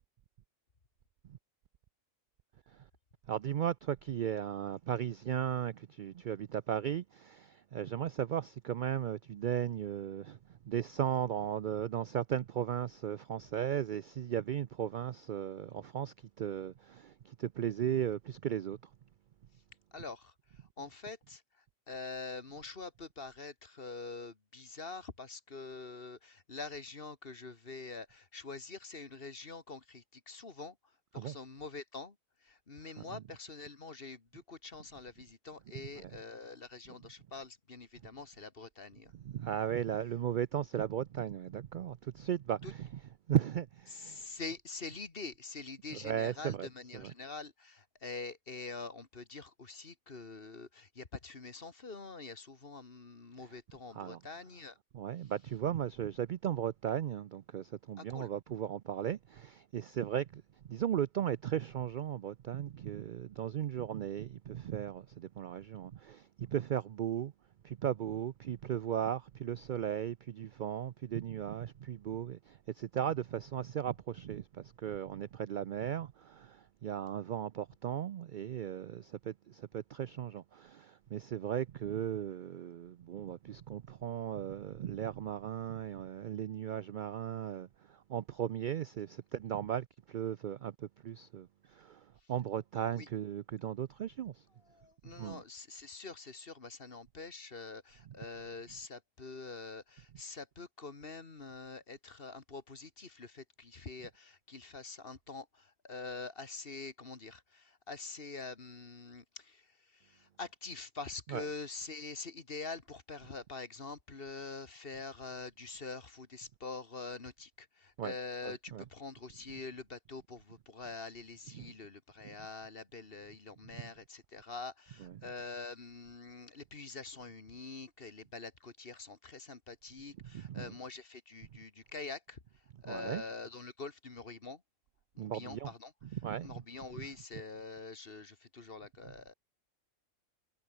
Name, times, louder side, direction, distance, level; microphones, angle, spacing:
voice 1, 3.3-18.8 31.1-31.3 33.0-33.2 36.0-36.1 39.1-43.0 43.3-44.2 45.9-46.7 46.9-47.1 53.4-53.5 53.9-54.2 54.9-67.3 67.6-94.5 95.0-95.4 98.1-98.2 111.3-111.4 118.0-118.1 118.4-118.8 121.5-121.7 122.2-122.3 125.0-125.2 130.3-130.7 132.9-133.2 135.2-135.7 136.0-136.6 136.9-137.1 139.1-139.2, right 10 dB, 70° right, 0.4 m, -36 dB
voice 2, 19.9-30.8 31.1-32.2 32.4-39.1 42.6-42.7 43.9-54.8 58.1-58.3 92.2-92.3 93.0-93.1 94.7-132.4 132.8-134.6 135.1-135.9 136.4-139.3, left 3 dB, 45° left, 2.2 m, -45 dB
omnidirectional pair, 1.3 m